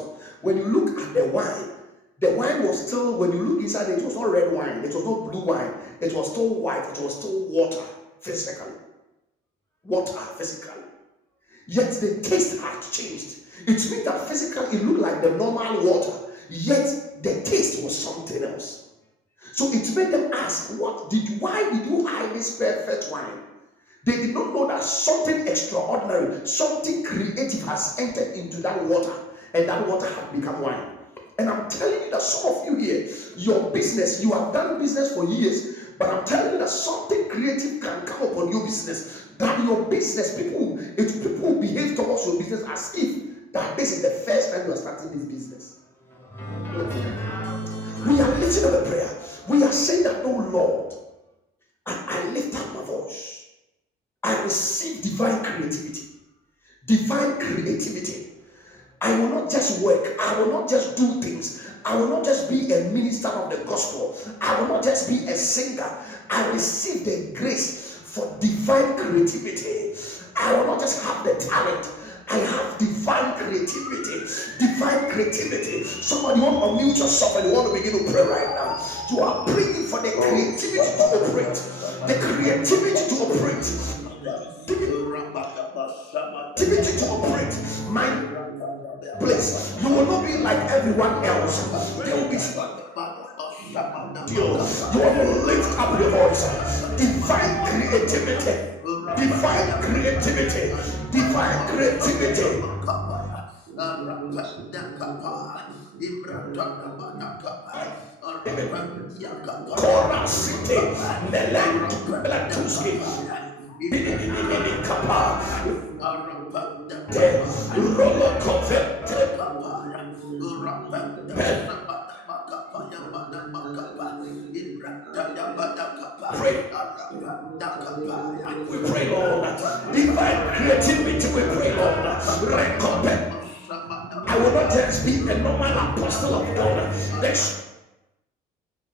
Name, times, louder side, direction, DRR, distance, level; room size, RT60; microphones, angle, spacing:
voice 1, 0.0-1.7 2.2-7.9 8.2-8.7 9.8-10.8 11.7-13.2 13.5-18.8 19.4-23.4 24.0-30.9 31.4-43.1 43.5-45.7 46.2-50.8 51.9-53.4 54.2-56.0 56.9-58.2 58.6-80.7 81.2-83.9 84.7-84.9 86.6-88.2 89.1-92.5 94.3-98.5 99.1-102.9 107.7-107.9 108.4-108.7 109.7-113.2 113.9-115.7 117.1-119.3 121.3-121.6 126.3-126.6 128.7-133.1 134.2-137.5, left 1 dB, 15° left, -1 dB, 0.5 m, -23 dB
sound 1, 73.6-81.1, left 2 dB, 50° left, 0.8 m, -38 dB
voice 2, 78.4-79.2 80.1-81.6 81.8-87.4 88.1-89.6 89.9-90.8 91.2-94.9 95.4-96.0 96.3-96.4 96.8-96.9 97.2-97.3 97.6-98.0 98.3-98.4 98.8-99.4 99.7-100.3 100.7-101.3 101.6-101.7 102.0-102.1 102.4-103.4 103.8-105.6 106.0-107.8 108.2-108.8 109.1-111.2 111.6-112.2 112.5-115.6 116.0-117.8 118.2-118.8 119.1-121.4 121.7-124.1 124.5-126.4 126.7-128.5 128.9-130.8 131.2-133.0 133.3-134.7 135.2-135.8 136.1-136.7 137.1-137.5, left 4 dB, 75° left, 2 dB, 0.5 m, -31 dB
voice 3, 83.6-84.7 85.0-85.4 87.0-87.7 88.3-88.9 90.5-90.6 91.4-92.0 93.6-94.9 97.3-97.8 98.1-98.2 98.5-98.6 99.0-99.2 99.5-99.6 100.6-101.0 101.3-101.4 101.9-102.2 103.7-107.5 108.6-110.7 111.7-113.7 115.3-117.6 118.7-121.7 122.7-125.9 127.1-129.0 129.8-131.7 133.1-133.2 133.7-134.3 135.4-137.5, right 3 dB, 85° right, 2 dB, 0.4 m, -36 dB
2.0 x 2.0 x 3.1 m, 0.97 s
cardioid pair, 110°, 17 cm